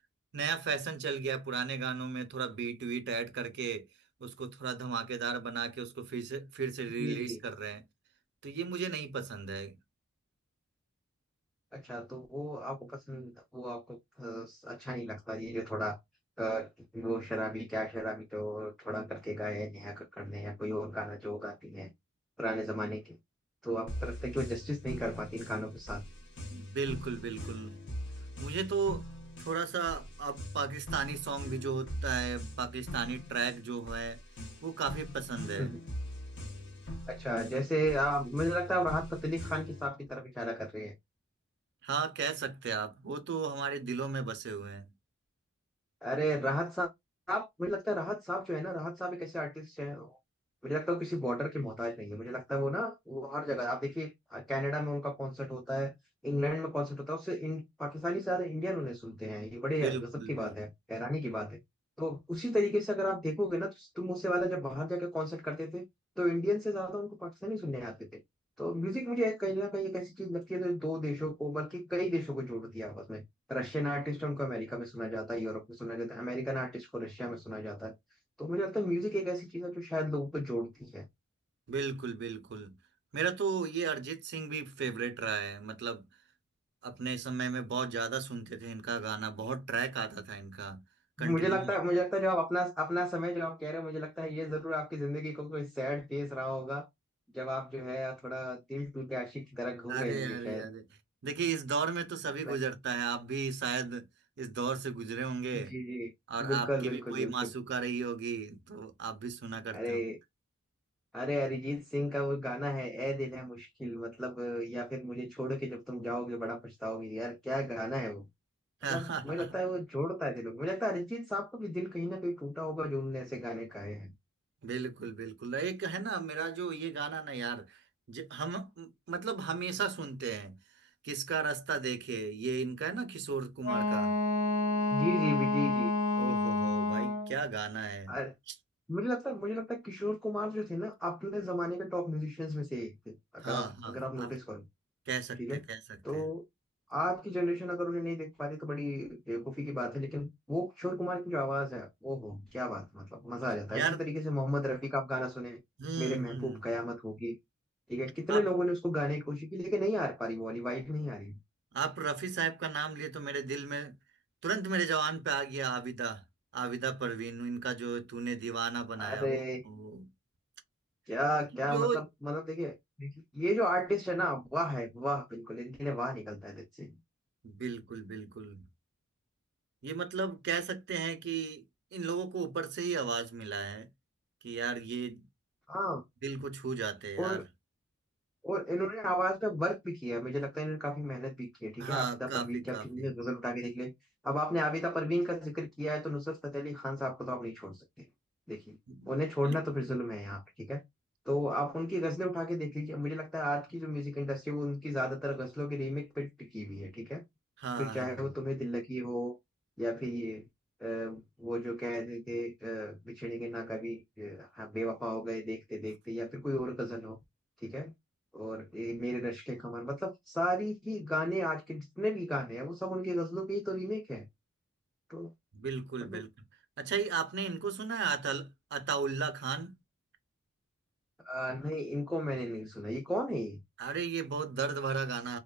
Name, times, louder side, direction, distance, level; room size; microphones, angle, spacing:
voice 1, 0.3-3.8 4.2-7.8 8.4-9.8 26.5-27.8 28.4-29.0 29.4-34.2 34.6-35.7 41.8-44.9 59.8-60.5 61.3-61.4 81.7-82.7 83.1-86.1 86.8-90.8 91.2-91.7 99.9-100.8 101.2-104.0 104.4-105.7 106.3-110.0 118.8-119.5 124.6-127.8 128.1-130.6 131.0-134.1 136.2-138.2 143.4-144.3 145.1-146.2 153.7-154.0 155.8-156.6 158.3-158.4 161.7-163.9 164.4-166.2 166.5-170.0 171.6-172.0 177.4-178.6 179.8-181.6 181.9-183.9 184.4-185.2 186.2-187.4 191.8-193.1 198.9-199.1 199.4-199.6 207.6-208.3 225.5-226.3 226.8-229.7 233.8-235.4, right 5 dB, 55° right, 0.5 m, -35 dB
voice 2, 7.0-7.4 11.7-16.0 16.4-21.9 22.4-23.2 23.6-26.0 35.6-35.8 37.1-41.0 46.0-46.9 47.3-50.2 50.6-55.9 56.2-61.6 62.0-65.8 66.2-68.1 68.6-73.2 73.5-77.9 78.4-81.1 91.2-96.9 97.3-100.7 102.4-102.6 105.5-106.1 106.4-107.5 109.7-110.2 111.1-118.2 118.9-124.1 134.9-135.9 138.1-138.3 138.9-144.7 145.4-145.6 146.0-146.4 146.9-155.6 156.0-157.4 157.9-161.4 169.0-169.6 171.1-176.9 185.7-186.0 187.2-187.4 188.4-193.9 194.2-198.1 198.5-198.8 199.1-200.8 201.3-207.2 207.7-209.4 209.8-210.5 210.8-217.2 217.6-217.9 218.3-224.3 225.1-225.3 226.0-226.2 231.2-233.6, equal, ahead, 0.3 m, -34 dB
sound 1, 23.9-39.9, equal, 60° left, 0.7 m, -42 dB
Wind instrument woodwind instrument, 133.6-137.4, left 2 dB, 80° left, 1.1 m, -29 dB
2.8 x 2.1 x 2.3 m
head